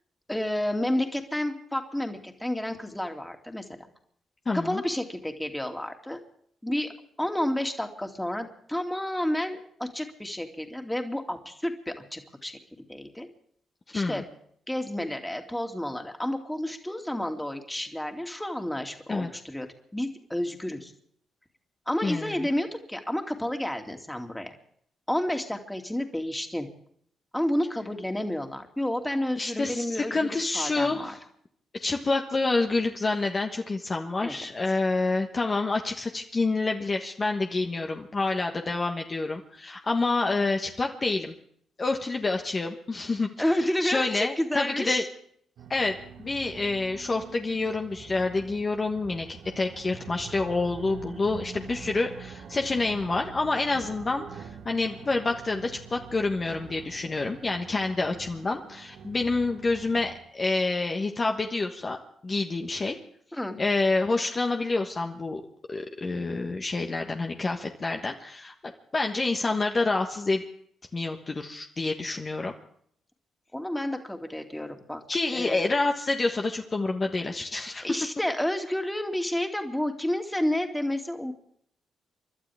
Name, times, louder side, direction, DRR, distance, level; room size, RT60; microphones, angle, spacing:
voice 1, 0.3-3.9 4.5-6.2 6.6-6.9 7.2-12.6 12.9-13.3 13.9-14.2 14.7-19.7 19.9-20.9 21.9-24.5 25.1-26.7 27.3-31.2 34.2-34.3 43.4-45.0 63.3-63.6 73.5-75.0 75.3-75.7 77.8-81.3, left 1 dB, 10° left, 4 dB, 2.6 m, -30 dB
voice 2, 4.4-4.8 13.9-14.2 19.1-19.3 22.0-22.5 29.4-31.2 31.7-41.3 41.8-45.0 45.7-62.0 62.2-63.0 63.6-65.4 65.7-68.5 68.9-70.4 70.9-72.5 75.1-77.9, left 3 dB, 40° left, 3 dB, 1.4 m, -28 dB
sound 1, 45.6-60.2, right 6 dB, 70° right, 1.7 m, -45 dB
30.0 x 12.0 x 3.6 m, 0.64 s
hypercardioid pair, 45°, 0 cm